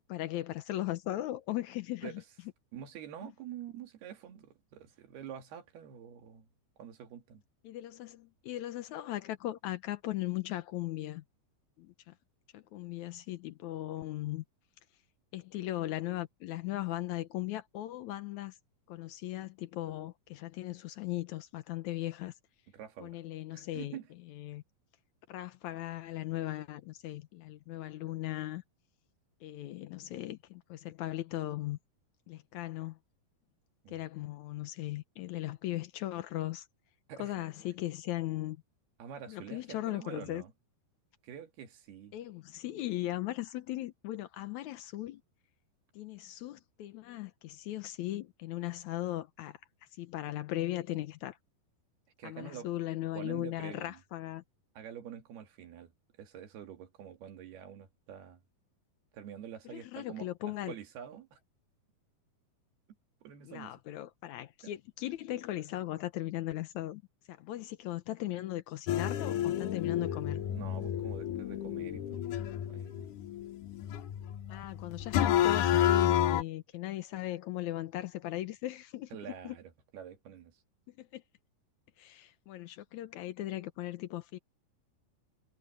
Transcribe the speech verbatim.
¿Para qué? ¿Para hacer los asados o en De- general? s- música, no como música de fondo. O sea, sí, de los asados, claro, o cuando se juntan. Y de los, as- y de los asados acá, co- acá ponen mucha cumbia, mucha, mucha cumbia así, tipo mm, estilo la nueva, las nuevas bandas de cumbia o bandas conocidas tipo que ya tienen sus añitos, bastante viejas. Ráfaga. Ponele, no sé, eh, Ráfaga, la nueva, no sé, la nueva Luna, eh, no sé, quién puede ser Pablito Lescano, que era Ya. como, no sé, el de los pibes chorros, cosas así que sean. ¿Amar Los Azul es pibes chorros argentino los igual o conoces. no? Creo que sí. Eh, sí, Amar Azul tiene, bueno, Amar Azul tiene sus temas que sí o sí en un asado a- así para la previa tiene que estar. Es que acá Amar no lo Azul, La Nueva ponen de Luna, previa. Ráfaga. Acá lo ponen como al final. Ese, ese grupo es como cuando ya uno está terminando la Pero saga y es está raro que como lo pongan. alcoholizado. Ponen esa No, música. pero para, ¿quién, quién está alcoholizado cuando está terminando el asado? O sea, ¿vos decís que cuando está terminando de cocinarlo o están terminando de comer? No, pues como después de comer y todo. Ahí. Ah, cuando ya están todos ahí, que nadie sabe cómo levantarse para irse. Claro, claro, ahí ponen eso. Bueno, yo creo que ahí tendría que poner tipo film.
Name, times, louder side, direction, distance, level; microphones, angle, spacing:
voice 1, 0.0-2.2 3.2-3.3 7.6-11.2 11.8-12.1 12.5-14.4 15.3-18.6 18.9-22.3 23.0-24.0 24.3-24.6 25.3-28.6 29.4-31.8 32.3-33.0 33.9-36.7 37.2-38.6 39.3-40.4 42.1-45.2 45.9-49.6 50.0-51.4 52.2-54.4 59.6-60.7 63.5-67.0 67.3-70.4 74.5-79.1 79.4-79.6 81.0-81.2 82.0-84.4, left 15 dB, 90° left, 1.6 m, -38 dB
voice 2, 2.7-6.5 6.8-7.4 22.7-23.2 23.5-24.1 33.8-34.1 37.1-37.3 39.0-40.5 41.2-42.2 52.2-52.7 53.1-54.0 54.8-55.9 56.2-58.4 59.1-61.4 63.2-63.8 70.5-72.2 72.7-73.1 79.1-80.6, right 9 dB, 75° right, 4.1 m, -47 dB
sound 1, 68.9-76.4, left 11 dB, 70° left, 2.2 m, -30 dB
omnidirectional pair, 4.6 m